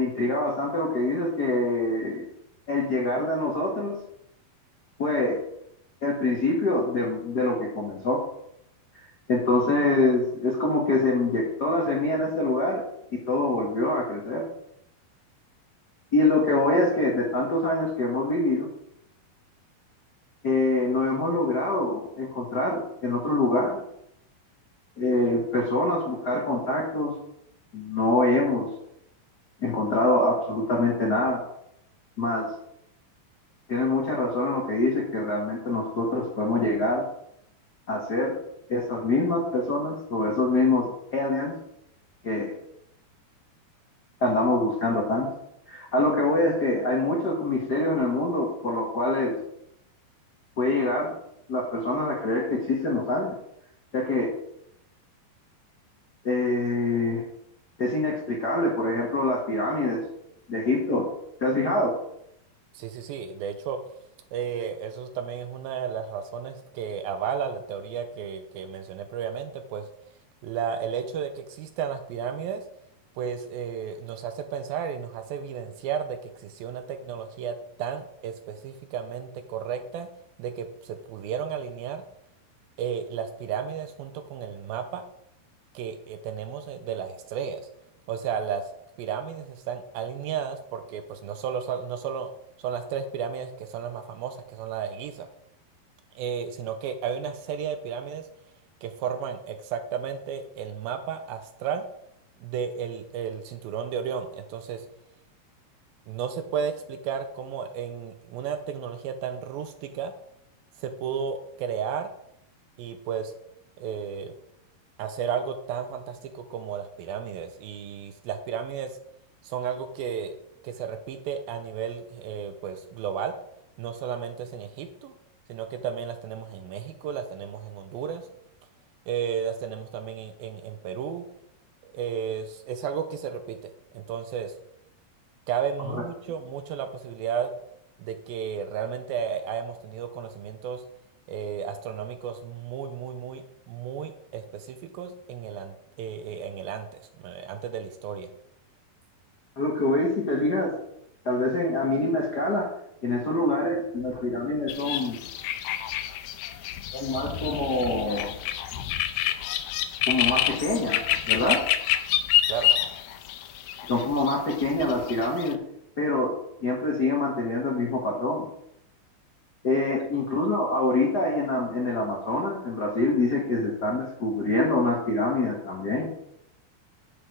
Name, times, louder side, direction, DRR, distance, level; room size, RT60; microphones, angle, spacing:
voice 1, 0.0-2.2 2.7-4.0 5.0-5.4 6.0-8.2 9.3-12.8 13.1-14.5 16.1-18.7 20.4-23.8 25.0-27.1 27.7-28.7 29.6-31.4 32.2-32.5 33.7-37.0 37.9-38.3 38.7-41.5 42.2-42.5 44.2-45.3 45.7-49.3 50.6-51.1 51.5-53.3 53.9-54.3 56.2-57.2 57.8-60.0 60.5-61.1 61.4-61.9 149.6-150.7 151.2-152.7 153.0-155.2 156.9-158.3 160.1-161.6 163.9-165.6 166.0-166.3 166.6-168.4 169.6-176.1, left 2 dB, 60° left, -2 dB, 1.0 m, -25 dB
voice 2, 62.7-63.8 64.3-69.9 70.4-72.6 73.2-80.1 80.4-82.0 82.8-85.0 85.7-87.7 88.1-88.6 89.0-92.3 92.6-95.3 96.2-98.3 98.8-101.9 102.4-104.8 106.1-110.1 110.8-112.1 112.8-113.3 113.8-114.3 115.0-118.9 119.4-120.3 120.6-123.3 123.8-125.1 125.5-128.2 129.1-131.3 131.8-133.6 133.9-134.5 135.5-137.5 138.0-140.8 141.3-146.9 147.2-148.3 162.5-162.7, right 7 dB, 80° right, 8 dB, 2.4 m, -33 dB
sound 1, 154.7-165.5, left 12 dB, 80° left, 2.3 m, -28 dB
9.9 x 6.5 x 4.7 m, 0.75 s
omnidirectional pair, 4.5 m